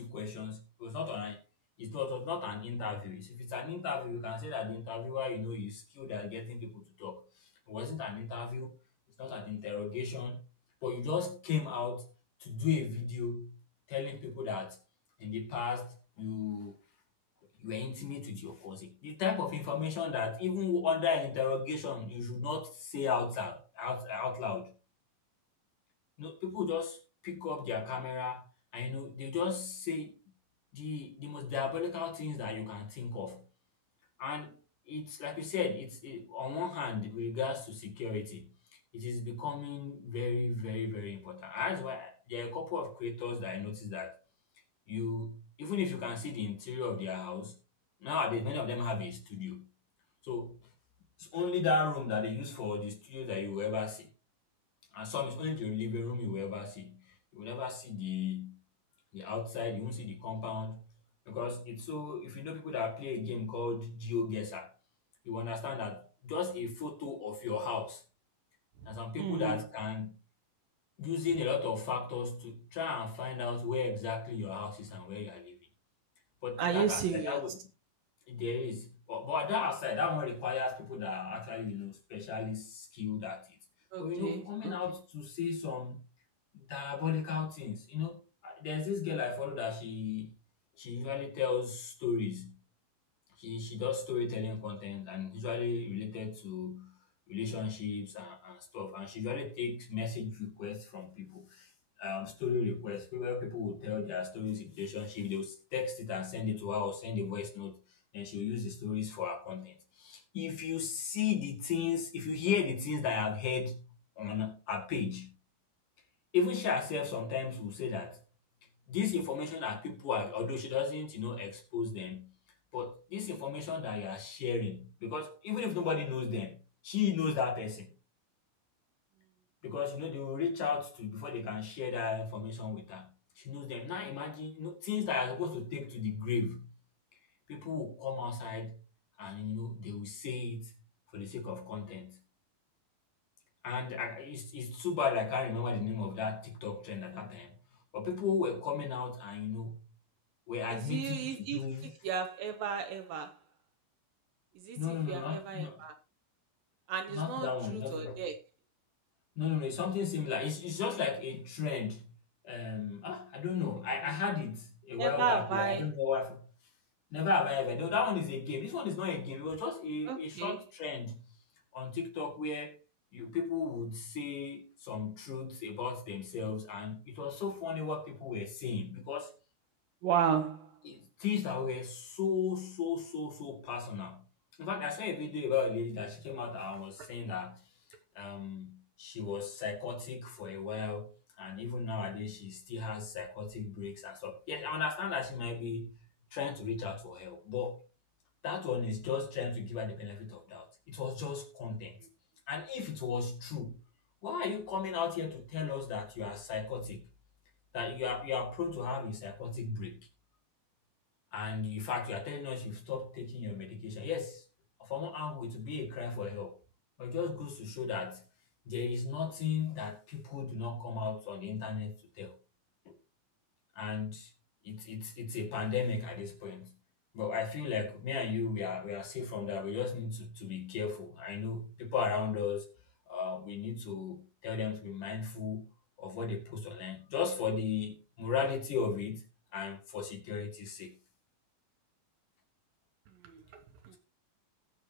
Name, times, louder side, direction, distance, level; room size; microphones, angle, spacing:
voice 1, 0.0-1.4 1.8-8.7 9.2-10.4 10.8-12.1 12.4-13.6 13.9-14.8 15.2-16.8 17.6-24.7 26.2-27.0 27.2-28.4 28.7-30.1 30.7-33.5 34.2-34.6 34.9-38.5 38.9-44.2 44.9-47.6 48.0-49.7 50.2-50.6 51.2-54.1 54.9-58.6 59.1-60.8 61.3-64.7 65.3-68.0 68.9-70.2 71.0-75.6 76.4-77.7 78.3-83.6 84.0-86.1 86.5-90.3 90.8-92.6 93.4-97.0 97.3-101.7 102.0-107.8 108.1-115.3 116.3-118.2 118.9-122.3 122.7-128.0 129.6-136.7 137.5-138.8 139.2-140.7 141.1-142.2 143.6-147.6 147.9-149.8 150.5-151.9 154.8-155.9 157.1-158.2 159.4-162.1 162.4-166.4 167.1-171.2 171.7-172.8 173.1-179.3 180.8-184.3 184.6-187.6 188.2-196.0 196.3-197.8 198.4-202.0 202.5-203.8 204.2-207.1 207.7-210.1 211.3-214.4 214.8-216.6 217.0-218.2 218.7-222.4 222.9-223.0 223.8-224.3 224.7-226.7 227.1-232.7 233.1-235.7 236.0-239.2 239.5-241.0, left 6 dB, 60° left, 3.7 m, -35 dB
voice 2, 69.2-69.6 76.6-77.4 83.9-84.7 150.7-151.6 152.0-153.3 154.6-155.9 156.9-158.3 165.0-165.8 170.1-170.6 180.0-180.7 243.2-244.0, right 7 dB, 75° right, 2.7 m, -34 dB
19.0 x 6.8 x 2.9 m
omnidirectional pair, 4.2 m